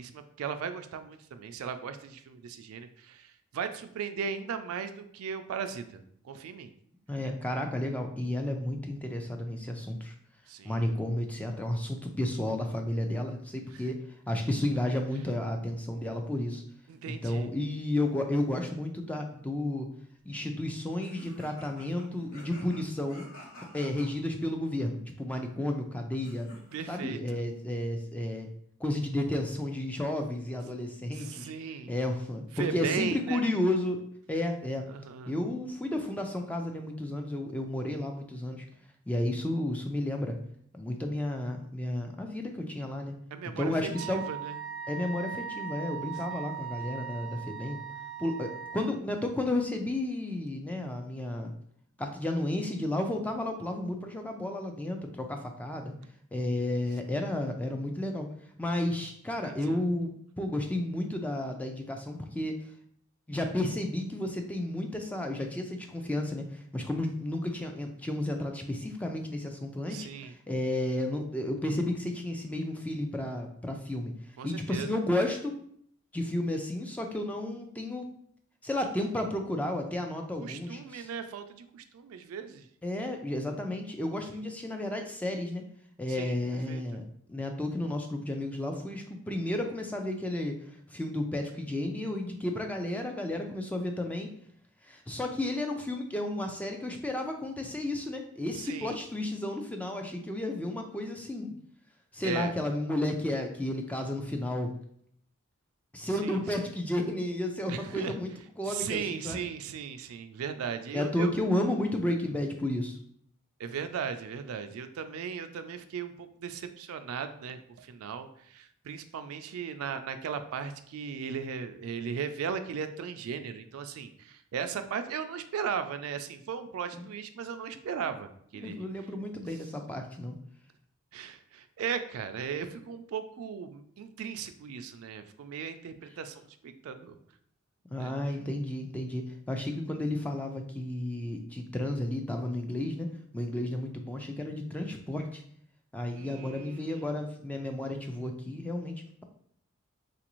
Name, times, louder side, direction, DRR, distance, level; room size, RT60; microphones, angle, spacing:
voice 1, 0.0-6.7 10.5-10.8 13.7-13.9 16.9-17.5 26.7-27.4 31.1-31.9 32.5-33.4 34.9-35.4 43.3-44.6 46.3-46.5 59.4-59.8 69.9-70.3 74.4-74.9 80.4-82.7 86.1-86.4 86.7-86.8 98.6-99.0 102.2-102.5 106.2-106.6 107.7-108.2 108.7-111.3 113.6-128.9 129.5-129.6 131.1-137.2 138.0-138.1 146.1-147.1, right 7 dB, 75° right, 9 dB, 0.3 m, -37 dB
voice 2, 7.1-10.1 10.6-14.0 14.3-16.6 17.1-19.9 20.2-23.2 23.7-26.5 26.9-28.5 28.8-31.5 31.9-34.0 34.3-34.9 35.3-38.7 39.1-40.4 40.7-43.1 43.6-44.2 44.9-47.8 48.2-51.5 52.0-55.9 56.3-58.3 58.6-60.1 60.4-62.5 63.3-74.1 74.4-75.5 76.1-78.1 78.6-81.1 82.8-85.6 86.0-87.0 87.3-94.3 94.8-101.5 102.1-104.7 105.9-108.3 108.6-109.4 110.9-113.0 126.9-127.1 128.6-130.4 137.9-143.1 143.3-145.4 145.9-149.2, left 1 dB, 5° left, 4 dB, 0.3 m, -32 dB
sound 1, 21.0-24.1 26.2-27.0, equal, 85° left, 1.2 m, -49 dB
Wind instrument woodwind instrument, 43.9-48.9, right 8 dB, 40° left, 0.8 m, -39 dB
3.9 x 2.5 x 3.0 m, 0.66 s
head